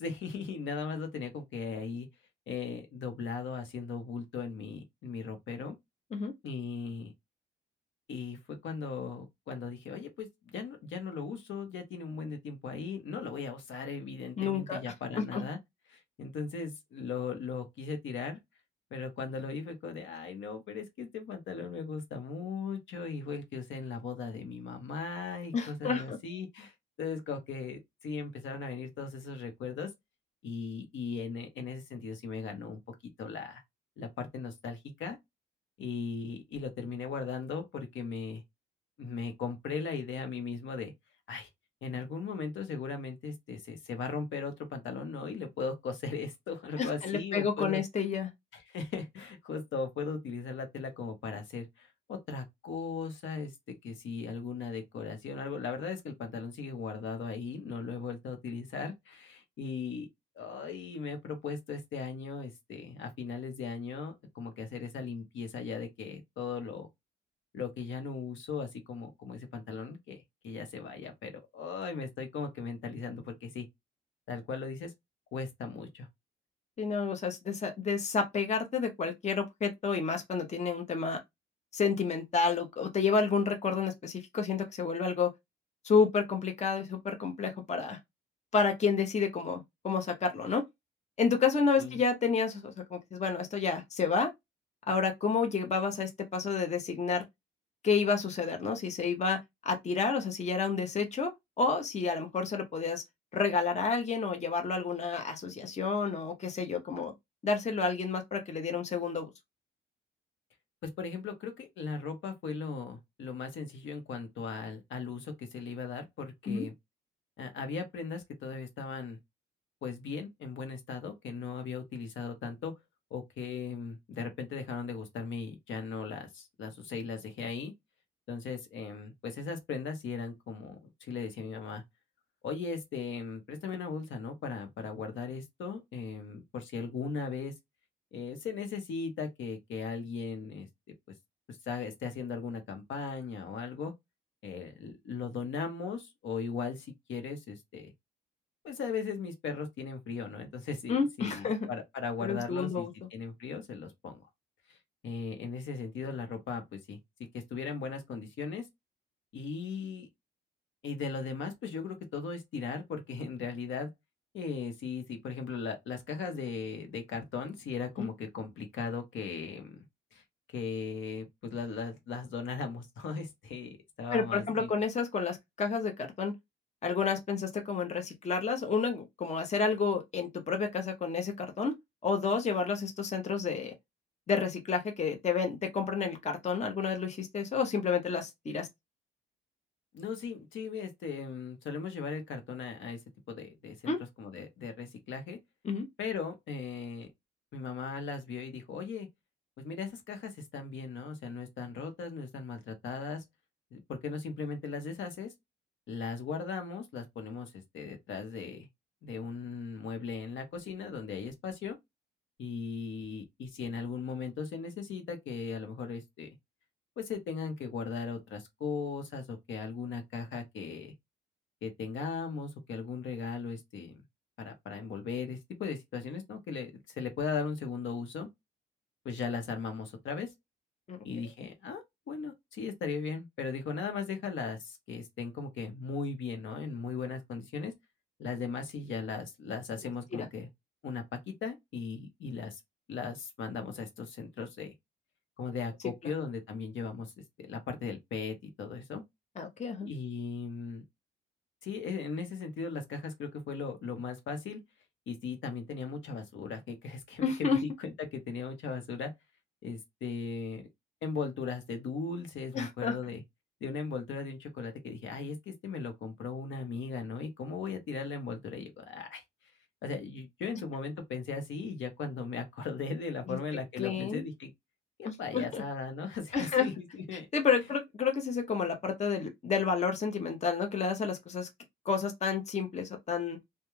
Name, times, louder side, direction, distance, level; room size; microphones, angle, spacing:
voice 1, 0.0-2.1 2.5-5.7 6.4-7.1 8.1-15.6 15.9-18.4 18.9-29.9 30.4-33.6 34.0-35.2 35.8-38.4 39.0-40.9 41.3-41.5 41.8-47.8 48.5-53.5 53.8-60.1 60.4-66.9 67.5-73.7 74.3-74.9 75.3-76.1 91.8-92.0 110.8-116.7 117.4-119.2 119.8-122.7 123.1-127.7 128.3-131.8 132.4-137.5 138.1-140.7 141.5-143.9 144.4-147.9 148.6-154.2 154.7-154.8 155.0-157.0 157.3-158.7 159.3-160.1 160.8-163.9 164.3-169.9 170.1-170.2 170.5-174.7 189.9-193.0 193.3-195.4 196.0-197.1 197.5-199.1 199.6-203.2 203.7-205.3 205.9-208.7 209.0-211.8 212.4-216.3 217.0-220.9 221.6-224.0 224.4-228.3 229.0-230.3 231.0-237.7 238.2-240.5 240.8-242.6 242.9-244.7 245.4-247.1 247.4-249.0 249.8-250.8 251.6-254.6 255.1-259.1 259.6-260.6 261.0-263.2 263.6-269.2 269.8-274.5 275.0-277.3, left 5 dB, 70° left, 0.8 m, -38 dB
voice 2, 14.4-14.8 15.2-15.4 25.5-26.2 46.8-48.3 76.8-81.2 81.7-85.3 85.8-88.0 88.5-90.6 91.2-94.3 94.9-97.2 97.8-99.4 99.6-101.3 101.6-103.0 103.3-107.1 107.4-109.3 116.5-116.7 150.9-151.7 152.2-152.9 168.0-168.1 174.1-176.3 176.8-181.8 182.0-183.7 184.3-188.7 193.9-194.0 195.6-195.9 230.9-231.0 249.4-249.9 257.2-257.6 262.5-263.0 273.3-273.4 273.8-274.2 275.0-275.6 276.3-276.7 277.3-281.5 281.9-283.4, left 5 dB, 35° left, 0.7 m, -30 dB
2.2 x 2.2 x 3.0 m
cardioid pair, 90°, 20 cm